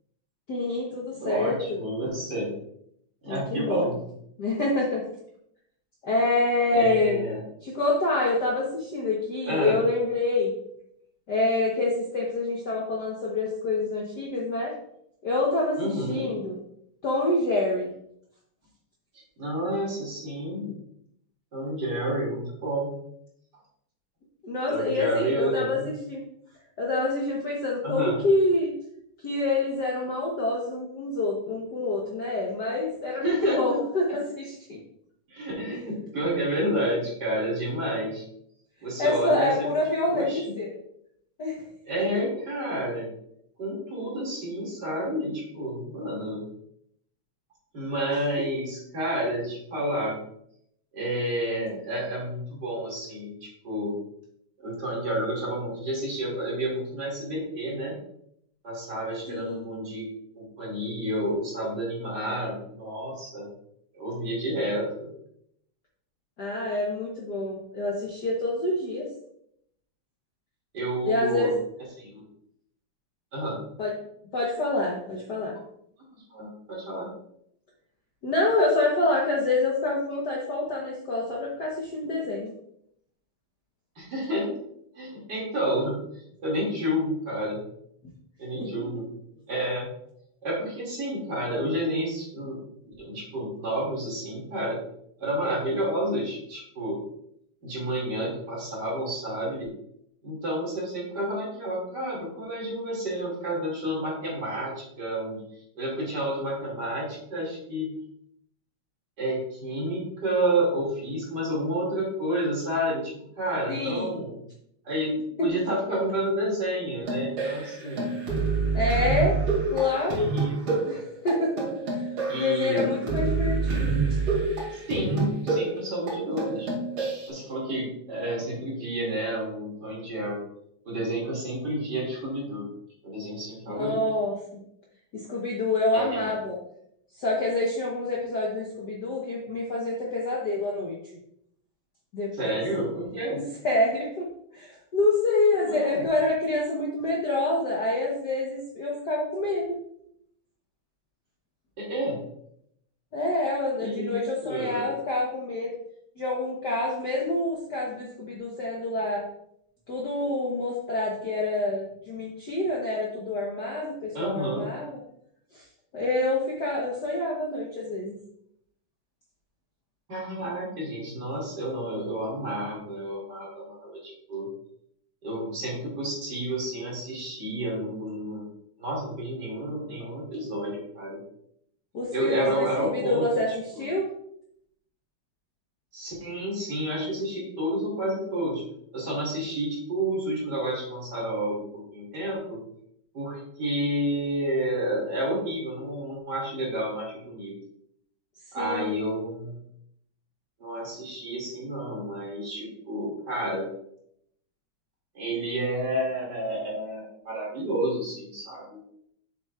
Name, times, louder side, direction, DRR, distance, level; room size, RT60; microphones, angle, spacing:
voice 1, 0.5-1.8 3.3-4.0 4.4-5.0 6.0-7.2 7.6-10.5 11.3-14.7 15.2-16.6 17.0-17.9 24.4-26.2 26.8-28.7 29.2-34.8 35.7-35.8 39.0-40.7 41.4-41.6 51.5-51.8 59.3-59.6 66.4-69.1 71.0-71.5 73.8-73.9 74.3-75.6 78.2-82.5 113.7-114.1 118.7-119.4 119.7-120.3 120.9-124.2 133.7-134.6 135.1-136.6 137.2-141.0 142.1-142.5 143.6-144.3 144.5-149.8 153.1-155.7 156.2-159.2 159.9-164.9 165.5-165.6 165.9-168.2 181.9-184.1 198.5-199.0, left 2 dB, 80° left, -3 dB, 0.9 m, -27 dB
voice 2, 1.2-2.5 3.2-4.0 6.7-7.4 9.5-9.8 15.8-16.2 19.4-20.7 21.5-22.9 24.7-25.9 27.8-28.2 33.2-33.6 35.3-38.2 38.8-39.7 40.0-40.5 41.9-43.1 43.6-46.4 47.7-50.2 50.9-54.0 54.6-58.0 58.6-60.0 60.3-63.5 63.9-65.1 70.7-71.5 72.0-72.2 73.3-73.6 76.1-77.1 84.0-84.5 84.9-86.0 86.4-87.6 88.4-89.1 89.5-89.9 90.4-92.6 92.8-94.8 95.2-97.0 97.6-99.7 100.2-105.4 105.7-107.9 109.2-114.4 114.8-118.1 120.1-120.6 120.9-121.0 122.3-122.9 124.7-126.7 127.0-130.4 130.8-132.7 133.0-134.0 135.9-136.3 142.3-143.4 145.7-146.0 151.8-152.2 153.8-154.9 164.1-164.7 170.1-174.5 175.2-178.5 178.8-181.2 182.1-183.2 183.7-183.9 185.9-188.6 188.9-191.6 191.9-192.6 193.1-197.5 198.5-199.6 200.6-203.7 205.1-208.8, right 1 dB, 35° right, -4 dB, 2.6 m, -30 dB
sound 1, 117.0-127.3, right 4 dB, 55° right, 3.1 m, -28 dB
7.5 x 7.1 x 2.4 m, 0.72 s
omnidirectional pair, 3.4 m